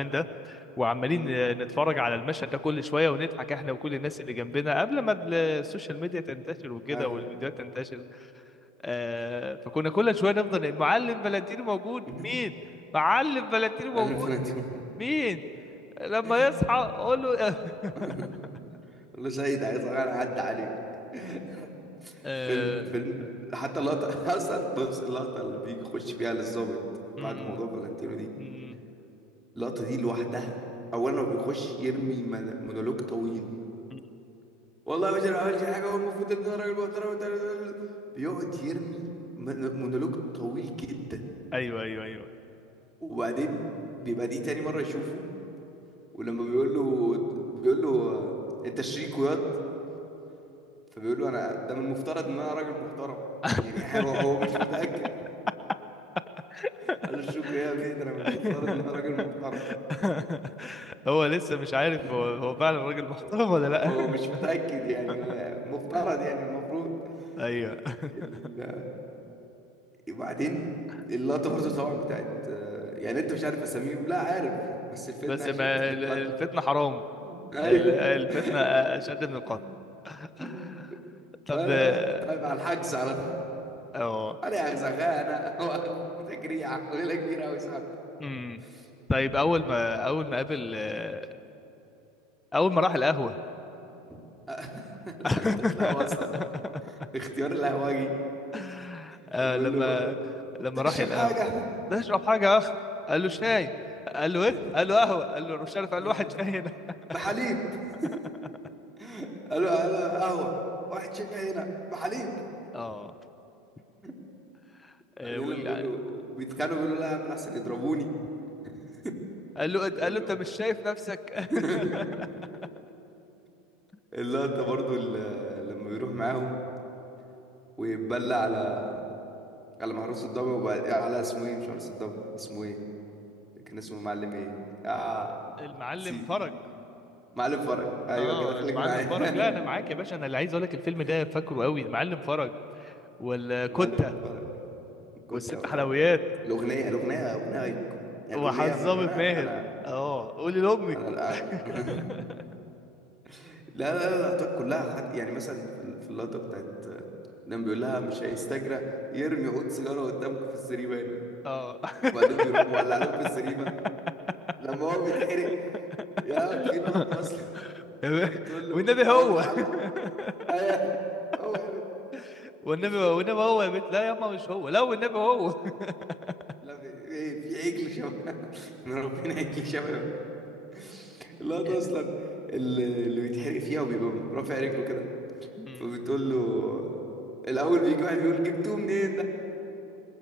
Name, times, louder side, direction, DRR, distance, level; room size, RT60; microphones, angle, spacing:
voice 1, 0.0-8.3 8.8-12.5 12.9-14.3 15.0-15.4 16.0-18.1 22.2-22.9 27.2-27.6 28.4-28.8 33.9-34.0 41.5-42.3 53.4-54.2 56.5-57.0 57.4-57.7 58.2-58.8 59.2-59.3 59.5-64.2 65.9-66.1 67.4-68.3 75.3-77.0 77.6-79.6 80.0-80.9 81.5-82.2 83.9-84.4 88.2-88.6 89.1-91.3 92.5-93.3 95.2-96.5 98.5-100.1 100.6-101.3 101.9-102.8 103.1-103.7 104.1-106.7 112.7-113.1 114.8-115.9 119.6-122.0 135.6-136.5 138.1-142.5 142.8-142.9 143.2-144.1 145.3-146.2 148.3-149.5 149.8-151.0 151.3-152.0 161.4-162.2 162.5-162.8 165.1-165.5 166.5-167.1 167.5-170.5 172.1-175.5 175.8-175.9 185.6-185.9, left 2 dB, 10° left, 11 dB, 1.2 m, -28 dB
voice 2, 6.9-7.2 12.1-12.2 13.9-14.4 14.7-14.8 16.2-16.5 18.0-18.3 19.1-20.7 21.1-21.7 22.0-26.8 27.1-28.3 29.6-30.5 30.9-33.5 34.9-37.7 38.1-39.1 39.4-41.2 43.0-43.6 44.0-45.2 46.1-48.3 48.6-49.5 51.0-53.2 53.6-54.9 57.0-59.6 62.0-62.1 63.2-66.9 68.1-68.9 70.1-70.8 71.1-76.2 77.2-77.9 78.3-78.6 79.4-79.6 80.4-80.8 81.5-82.0 82.3-83.4 84.4-87.8 88.6-88.8 94.1-94.2 94.5-95.5 95.8-96.3 97.1-98.1 99.1-100.1 100.9-101.7 103.3-103.4 104.5-104.7 106.0-106.2 107.1-107.6 108.0-108.2 109.0-110.5 110.9-112.5 114.0-114.1 115.2-118.1 118.6-118.8 119.0-119.1 119.9-120.2 121.3-122.1 124.1-126.6 127.8-129.0 129.8-132.8 133.7-134.6 134.8-135.5 135.9-136.2 137.3-139.4 141.0-141.1 143.7-144.4 145.3-145.9 146.4-147.7 148.3-149.6 150.9-151.4 151.6-152.1 153.3-157.1 157.5-158.8 159.1-161.2 162.1-163.7 164.6-165.5 166.2-167.2 168.5-169.6 170.5-170.9 171.3-171.8 173.0-173.2 176.6-180.2 180.7-182.1 182.5-185.0 185.8-187.0 187.4-189.2, right 1 dB, 10° right, 0 dB, 4.5 m, -31 dB
25.5 x 22.0 x 8.4 m, 3.0 s
hypercardioid pair, 85°, 0 cm